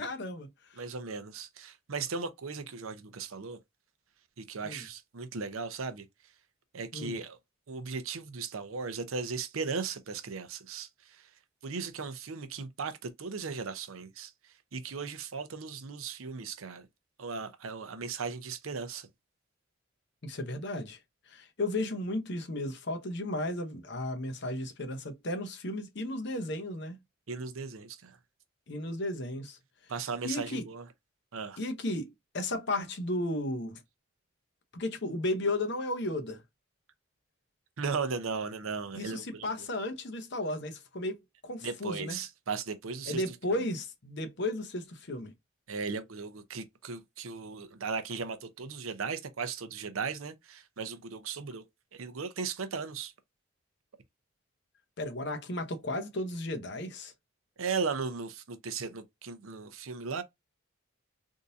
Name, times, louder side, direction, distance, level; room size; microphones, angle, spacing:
voice 1, 0.0-0.8 4.6-4.8 6.9-7.2 20.2-21.0 21.3-27.0 28.7-29.6 30.2-30.7 31.6-33.8 34.7-36.4 38.9-42.2 43.1-45.3 55.0-57.1, left 1 dB, 55° left, 0.8 m, -34 dB
voice 2, 0.8-3.6 4.4-6.0 6.7-7.4 7.7-11.2 11.6-14.3 14.7-16.9 17.2-19.1 27.3-28.2 29.9-30.9 31.3-31.6 37.8-39.5 41.6-43.2 45.7-51.6 51.9-53.1 57.6-60.2, right 5 dB, 85° right, 0.7 m, -37 dB
3.7 x 2.7 x 2.5 m
head